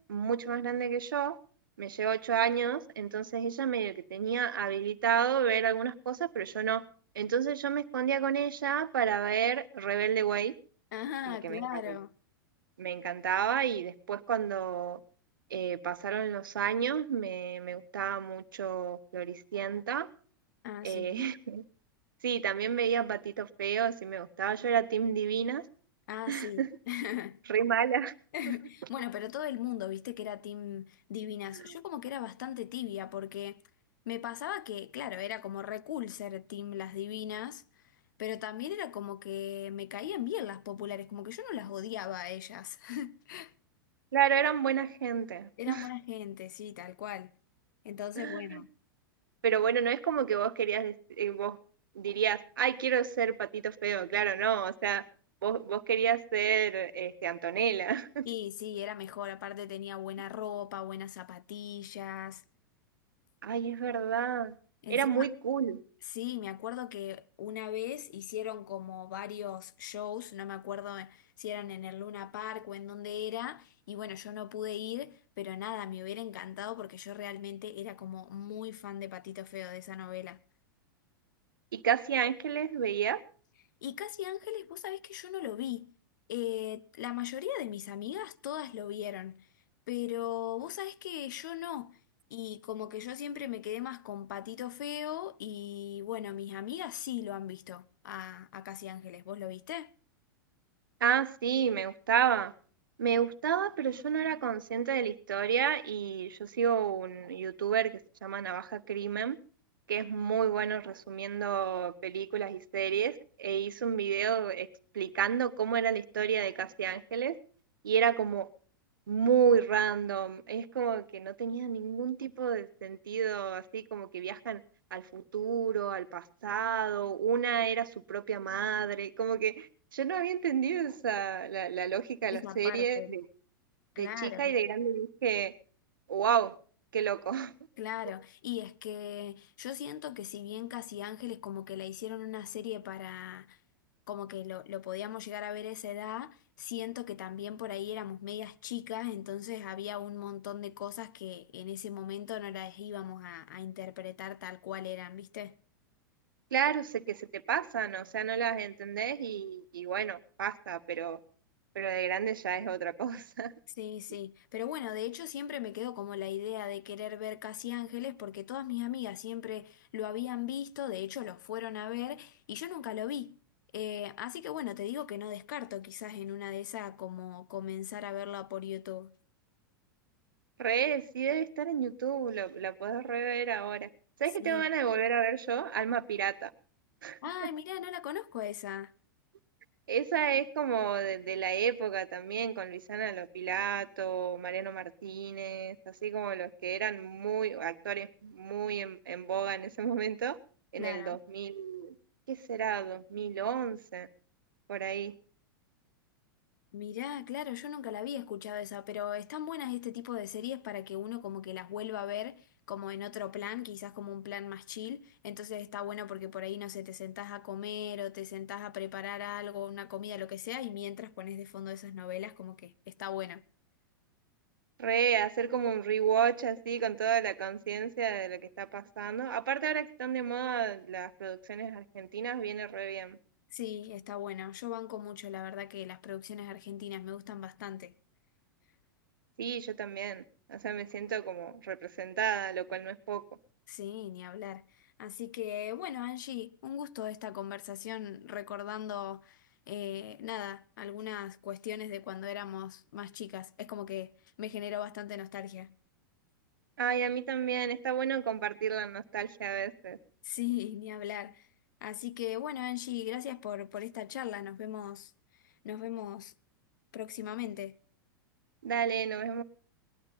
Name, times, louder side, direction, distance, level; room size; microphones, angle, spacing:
voice 1, 0.1-1.4 1.8-6.8 7.2-10.5 11.3-12.0 12.8-15.0 15.5-20.1 20.8-21.6 22.2-25.6 26.3-26.7 27.5-28.1 44.1-45.8 48.2-48.6 49.4-51.6 52.0-55.0 55.4-58.3 63.4-64.6 64.9-65.8 81.7-83.2 101.0-102.5 103.0-107.9 108.2-109.4 109.9-114.7 114.9-117.4 117.8-118.5 119.1-124.6 124.9-129.7 129.9-133.2 134.0-135.5 136.1-136.5 136.9-137.5 156.5-161.2 161.8-163.5 180.6-183.9 184.2-186.5 187.0-187.5 189.9-195.8 196.0-200.4 200.7-201.9 202.3-204.1 204.7-205.1 224.8-233.2 239.4-240.2 240.5-243.2 256.8-260.0 268.6-269.4, right 8 dB, 70° right, 1.0 m, -31 dB
voice 2, 10.9-12.1 20.6-21.3 26.1-27.4 28.3-33.6 34.1-37.6 38.2-43.5 45.6-47.3 47.8-48.7 58.2-62.4 64.8-65.3 66.0-80.4 83.8-85.9 86.3-89.5 89.9-92.0 92.3-99.9 132.3-133.2 134.0-134.6 137.8-143.6 144.1-155.6 163.8-173.4 173.7-179.1 184.4-184.7 187.2-188.9 200.8-201.2 206.7-223.4 233.5-237.9 243.7-244.6 245.0-249.4 249.7-254.1 254.4-255.7 260.2-261.5 261.8-265.1 265.6-266.3 266.9-267.8, left 12 dB, 60° left, 0.8 m, -38 dB
19.5 x 12.0 x 5.4 m
figure-of-eight pair, 95°, 12 cm